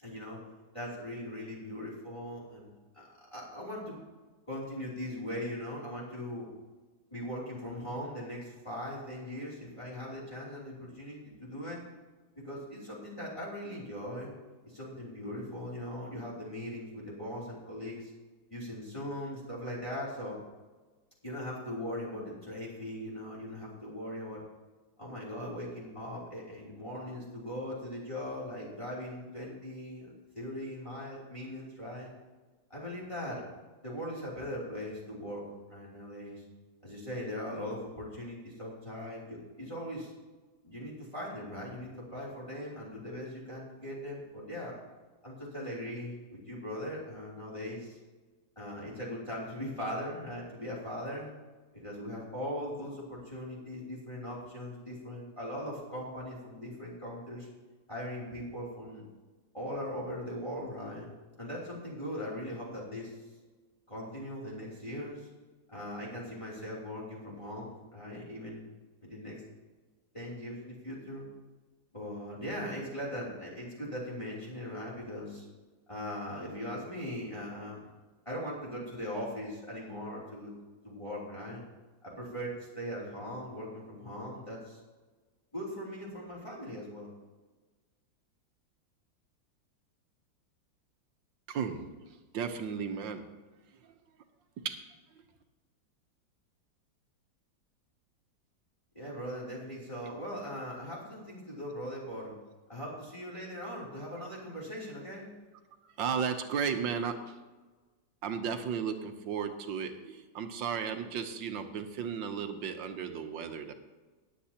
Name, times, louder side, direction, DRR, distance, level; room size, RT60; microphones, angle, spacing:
voice 1, 0.0-0.4 0.7-4.0 4.5-6.5 7.1-11.8 12.4-14.3 14.6-18.1 18.5-20.4 21.2-24.4 25.0-32.1 32.7-33.4 33.8-36.4 36.8-40.1 40.6-44.7 45.2-46.2 46.5-48.0 48.6-51.3 51.7-57.5 57.9-59.0 59.5-61.1 61.4-63.2 63.9-65.3 65.7-68.7 69.0-69.4 70.1-71.2 71.9-75.5 75.9-77.9 78.2-80.5 80.8-81.6 82.0-84.8 85.5-87.1 98.9-102.3 102.7-105.3, equal, 15° left, -5 dB, 3.1 m, -40 dB
voice 2, 91.5-93.2 93.8-93.9 94.6-94.8 105.8-107.3 108.2-113.7, right 7 dB, 75° right, 7 dB, 1.6 m, -35 dB
20.0 x 8.5 x 2.9 m, 1.3 s
omnidirectional pair, 2.1 m